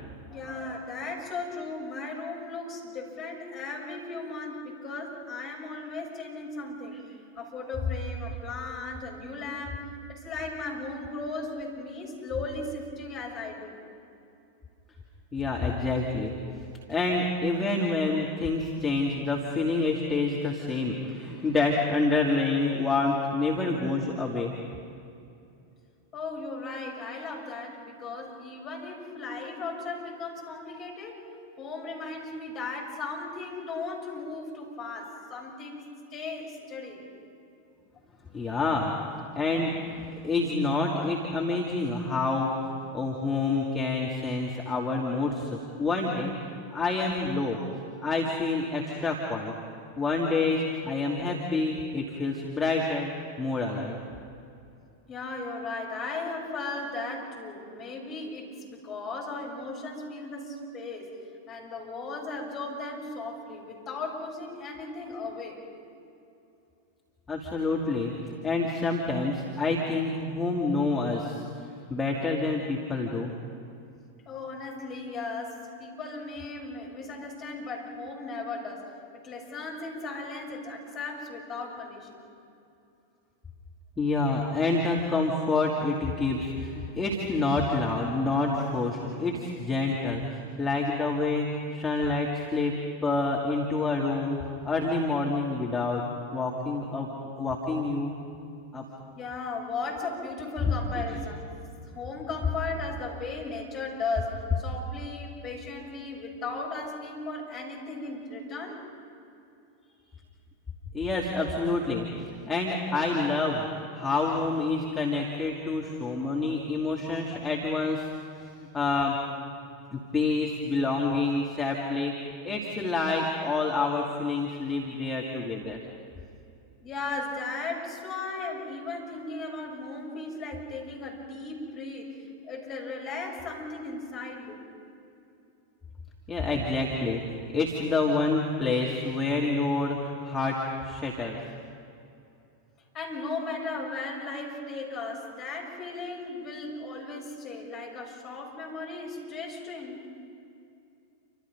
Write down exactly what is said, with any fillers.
Yeah, that's so true. My room looks different every few months because I am always changing something. A photo frame, a plant, a new lamp. It's like my home grows with me, slowly shifting as I do. Yeah, exactly. And even when things change, the feeling stays the same. That underlying warmth never goes away. Oh, you're right. I love that because even if life outside becomes complicated, home reminds me that something don't move too fast. Something stay steady. Yeah, and is not it amazing how a home can sense our moods? One day I am low, I feel extra quiet. One day I am happy, it feels brighter, more alive. Yeah, you're right. I have felt that too. Maybe it's because our emotions feel the space and the walls absorb them softly without pushing anything away. Absolutely. And sometimes I think home know us better than people do. Oh, honestly, yes. People may m- misunderstand, but home never does. It listens in silence, it accepts without condition. Yeah, and the comfort it gives. It's not loud, not forced, it's gentle, like the way sunlight slip uh, into a room early morning without walking up, walking you up. Yeah, what's a beautiful comparison. Home comfort as the way nature does, softly, patiently, without asking for anything in return. Yes, absolutely. And I love how home is connected to so many emotions at once. Uh, Peace, belonging, safety. It's like all our feelings live there together. Yes, that's why even thinking about home feels like taking a deep breath. It will relax something inside you. Yeah, exactly. It's the one place where your heart settles. And no matter where life takes us, that feeling will always stay like a soft memory stretched in.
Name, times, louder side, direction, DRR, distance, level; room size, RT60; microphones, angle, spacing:
voice 1, 0.3-7.0 7.3-13.8 26.1-31.3 31.6-37.1 55.1-61.2 61.5-65.6 74.2-82.2 99.1-101.5 101.9-108.8 126.8-134.6 142.9-150.1, left 3 dB, 30° left, -1 dB, 6.6 m, -36 dB
voice 2, 15.3-16.3 16.9-24.5 38.3-38.9 39.3-42.7 42.9-46.3 46.7-47.6 48.0-49.5 50.0-54.0 67.3-68.1 68.4-71.4 71.9-73.3 84.0-96.0 96.3-97.1 97.4-98.1 98.7-98.9 101.1-101.2 101.8-102.0 110.9-112.1 112.4-118.0 118.7-119.2 119.9-122.1 122.4-125.8 136.3-141.4, left 3 dB, 15° left, -3 dB, 2.6 m, -28 dB
29.0 x 26.5 x 5.4 m, 2.6 s
figure-of-eight pair, 90°, 0 cm